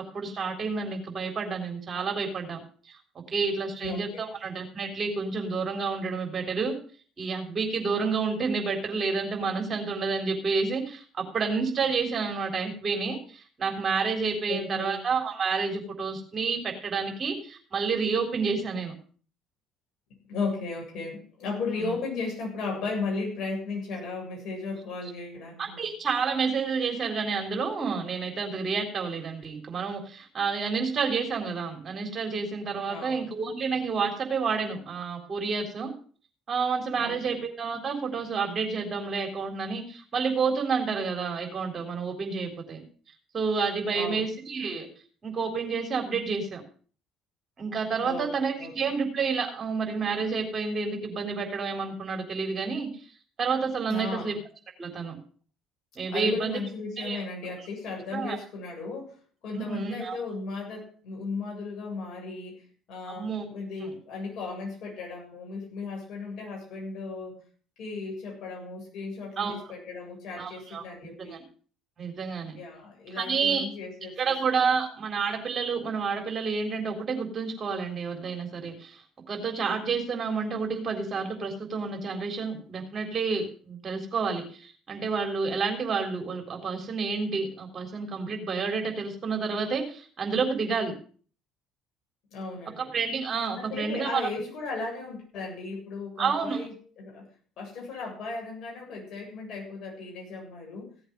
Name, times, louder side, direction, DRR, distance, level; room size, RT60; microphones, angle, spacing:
voice 1, 0.0-2.6 2.9-3.0 3.3-6.8 7.2-18.9 25.6-35.9 36.5-42.8 43.3-44.9 45.2-46.6 47.6-52.9 53.4-54.4 54.8-55.2 56.0-56.6 57.0-57.2 58.1-58.4 59.5-60.2 63.1-63.5 69.4-69.6 70.4-70.8 72.0-72.5 73.2-73.7 74.2-79.0 79.3-90.9 92.8-94.2 96.2-96.6, right 5 dB, 40° right, 3 dB, 3.8 m, -29 dB
voice 2, 3.8-4.2 14.5-15.0 20.3-25.8 32.9-33.3 36.9-37.4 43.9-44.2 48.0-48.3 48.6-48.7 53.9-54.4 56.1-59.2 59.4-62.6 62.9-67.4 67.8-71.4 72.5-74.3 92.3-92.9 93.6-97.3 97.6-100.9, left 3 dB, 55° left, -1 dB, 7.6 m, -36 dB
16.5 x 7.9 x 6.2 m, 0.42 s
figure-of-eight pair, 55°, 0 cm